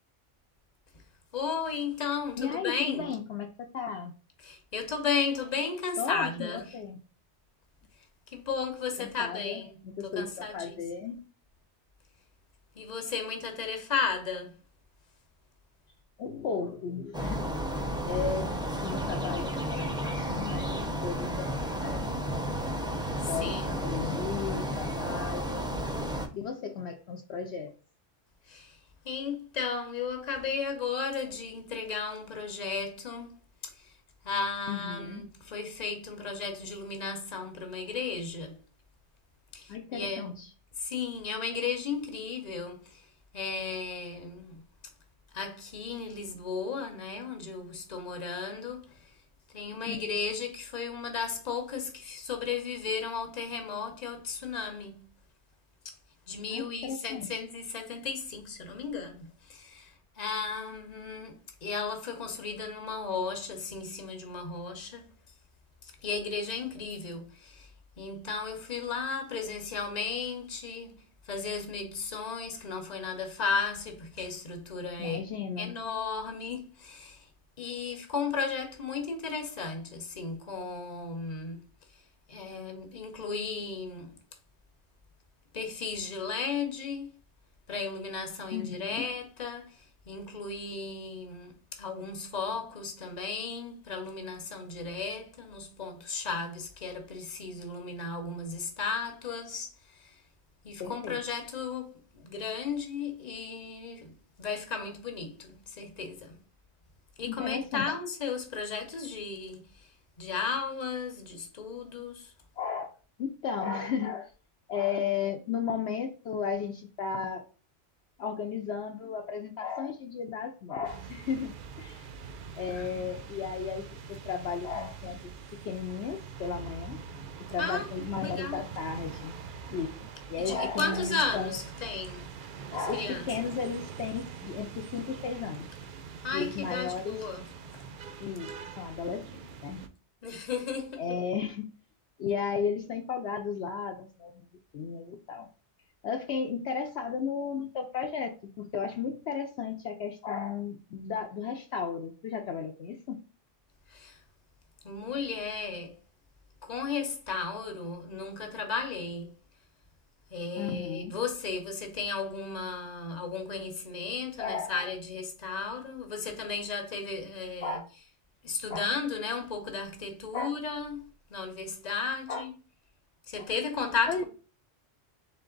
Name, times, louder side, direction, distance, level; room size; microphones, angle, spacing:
voice 1, 1.3-3.1 4.4-6.8 8.3-9.8 10.0-11.1 12.7-14.5 23.2-23.9 28.5-28.8 29.0-33.3 33.6-33.9 34.2-38.6 39.5-40.4 40.8-43.1 43.3-44.6 45.3-49.1 49.5-55.1 56.3-65.1 65.8-67.7 68.0-75.2 75.6-77.3 77.6-81.6 82.3-84.1 85.5-87.2 87.7-100.2 100.6-104.1 104.4-106.4 107.2-109.9 110.2-112.3 122.7-123.2 127.6-127.9 128.2-128.7 130.4-132.3 132.6-133.3 136.2-137.4 137.7-137.8 140.2-141.1 153.9-154.2 154.8-156.0 156.6-159.3 160.3-167.8 168.4-172.5 173.3-174.2, left 5 dB, 40° left, 0.9 m, -35 dB
voice 2, 2.4-4.1 6.0-7.0 9.0-11.3 16.2-17.4 18.0-18.5 18.8-21.5 21.8-22.0 23.3-23.6 23.8-25.7 26.3-27.7 34.7-35.2 39.7-40.5 49.9-50.0 56.5-57.4 75.0-75.7 88.5-89.0 100.8-101.2 107.2-107.9 112.6-112.9 113.2-114.3 114.7-117.4 118.2-122.1 122.5-127.0 127.5-129.4 129.7-131.6 132.7-135.7 136.3-137.2 138.2-139.8 141.0-141.7 142.2-144.5 144.7-145.5 146.0-153.2 160.6-161.2 164.4-164.9 167.6-167.9 168.7-168.8 170.3-170.5 172.3-172.5 173.4-173.5 174.1-174.2, left 6 dB, 70° left, 0.8 m, -34 dB
sound 1, 17.1-26.3, equal, 5° right, 0.3 m, -32 dB
sound 2, 120.8-139.9, right 6 dB, 60° right, 0.6 m, -44 dB
3.8 x 3.4 x 3.8 m
omnidirectional pair, 1.2 m